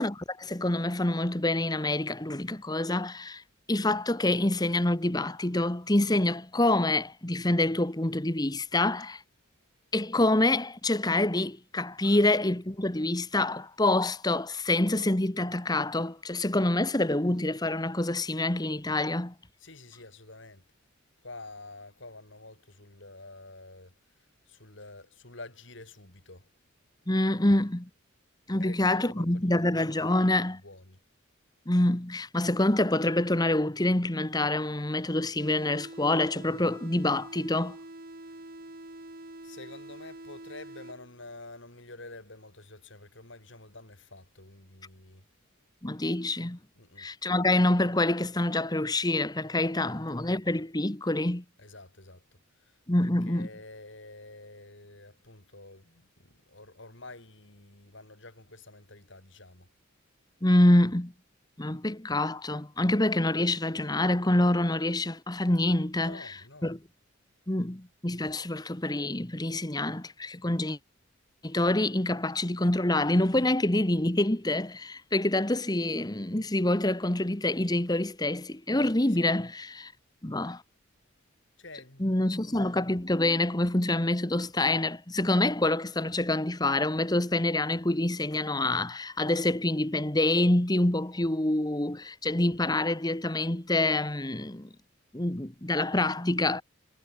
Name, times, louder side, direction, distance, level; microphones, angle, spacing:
voice 1, 0.0-3.4 3.7-9.2 9.9-19.3 27.1-27.9 28.5-30.6 31.7-37.8 45.8-46.6 47.0-51.4 52.9-53.5 60.4-61.1 61.6-66.2 66.6-66.8 67.5-70.8 71.4-79.9 80.2-80.6 82.0-94.7 95.1-96.6, left 1 dB, 20° left, 1.3 m, -26 dB
voice 2, 19.6-20.7 21.2-26.5 28.6-29.8 30.2-31.0 38.3-38.4 39.4-45.2 46.8-47.1 49.8-50.0 51.6-52.3 52.5-59.7 66.0-66.7 79.1-79.3 81.6-82.8, left 2 dB, 60° left, 4.7 m, -49 dB
sound 1, 35.4-41.4, right 1 dB, 45° right, 2.6 m, -46 dB
head